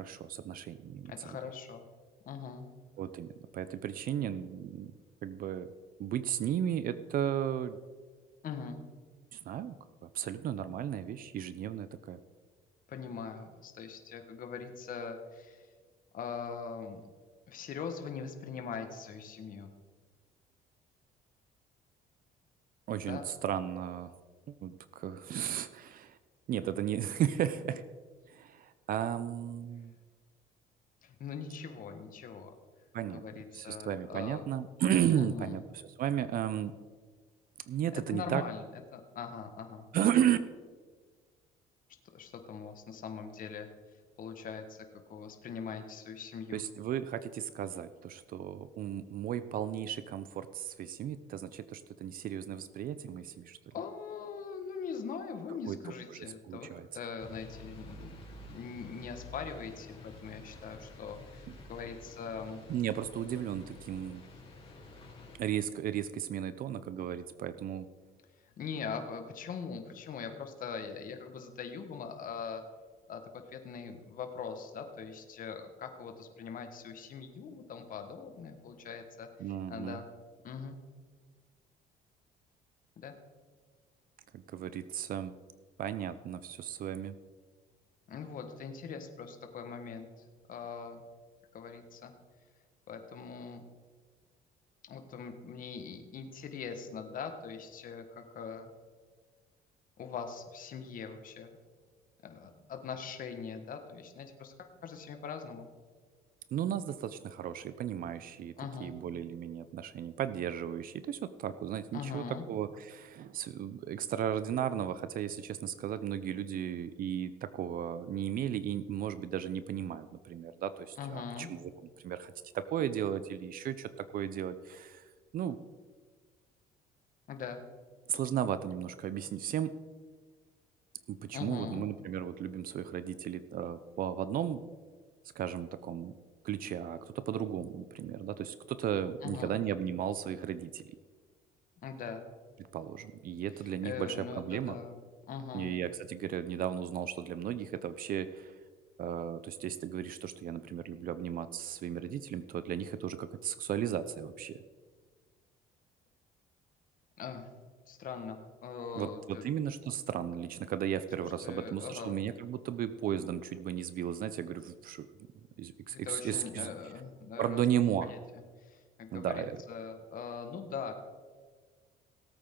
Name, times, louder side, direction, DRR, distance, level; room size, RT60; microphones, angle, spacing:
voice 1, 0.0-1.1 3.0-4.9 5.2-5.7 6.0-7.8 9.3-9.7 10.0-12.2 22.9-24.1 24.5-26.2 26.5-27.8 28.3-29.9 32.9-33.2 33.5-36.8 37.7-38.4 39.9-40.4 46.5-53.6 55.7-55.8 56.1-56.9 61.5-61.6 62.7-64.2 65.4-67.9 79.4-80.0 84.3-85.3 85.8-87.2 106.5-108.5 108.8-121.7 122.0-125.0 125.3-125.6 128.1-129.8 131.1-134.6 135.3-136.1 136.4-140.8 142.7-144.8 145.5-148.5 149.0-154.6 158.9-165.1 165.6-166.7 167.4-168.1 169.1-169.6, right 10 dB, 60° right, 14 dB, 0.6 m, -35 dB
voice 2, 1.1-1.9 2.2-2.7 8.4-8.8 12.9-15.7 16.1-17.0 17.5-19.7 23.1-23.2 31.0-32.5 33.1-34.5 35.2-35.6 37.9-38.6 38.9-39.8 42.1-43.7 44.2-46.6 53.7-62.6 68.4-72.6 73.1-80.1 80.4-80.8 83.0-83.2 88.1-90.1 90.5-91.0 91.5-92.1 92.9-93.6 94.8-98.7 100.0-101.6 102.2-105.7 108.6-108.9 111.9-112.4 121.0-121.5 127.3-127.6 131.3-131.8 139.2-139.5 141.8-142.2 143.8-145.0 145.3-145.7 157.2-157.5 157.9-159.5 161.4-162.2 165.9-167.8 168.1-168.2 168.6-170.9, left 6 dB, 55° left, 6 dB, 1.5 m, -42 dB
sound 1, 57.2-65.4, left 2 dB, 35° left, 3.3 m, -50 dB
17.5 x 8.6 x 3.8 m, 1.5 s
cardioid pair, 110°, 17 cm